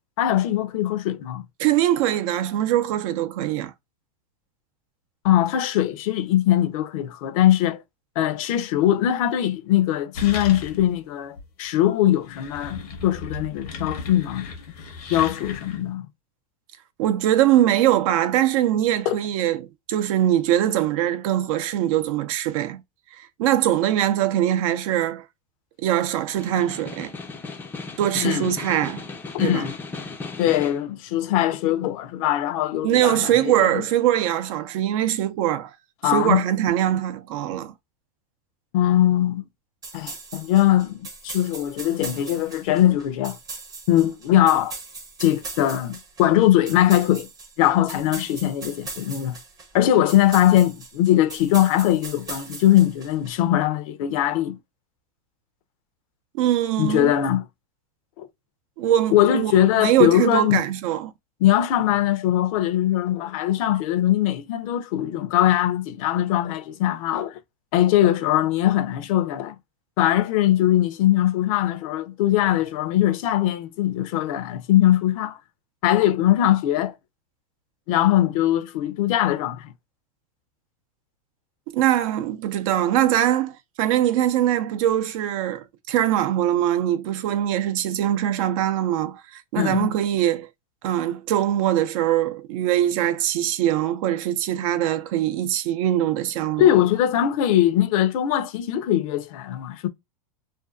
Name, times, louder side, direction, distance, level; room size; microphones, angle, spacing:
voice 1, 0.2-1.4 5.2-7.8 8.2-14.5 15.1-16.1 19.1-19.2 28.2-28.6 29.3-29.7 30.4-33.7 36.0-36.4 38.7-39.4 39.9-43.4 43.9-44.8 45.2-47.3 47.6-49.4 49.7-54.6 56.8-57.4 58.2-58.3 59.1-60.6 61.4-67.4 67.7-69.6 70.0-75.4 75.8-76.9 77.9-79.7 89.6-89.9 96.6-99.9, left 12 dB, 60° left, 0.5 m, -21 dB
voice 2, 1.6-3.7 17.0-22.8 23.4-25.2 25.8-27.1 28.0-29.0 29.4-29.6 32.8-35.7 36.0-37.7 56.3-57.1 58.8-61.1 81.7-90.5 90.8-96.7, right 12 dB, 60° right, 0.5 m, -22 dB
sound 1, 10.1-11.0 11.4-11.5 12.1-15.9, left 4 dB, 80° left, 0.9 m, -36 dB
Snare drum, 26.2-30.9, left 3 dB, 10° left, 0.4 m, -36 dB
sound 2, 39.8-53.3, right 3 dB, 20° right, 0.7 m, -39 dB
2.6 x 2.3 x 2.2 m
hypercardioid pair, 125°, 20 cm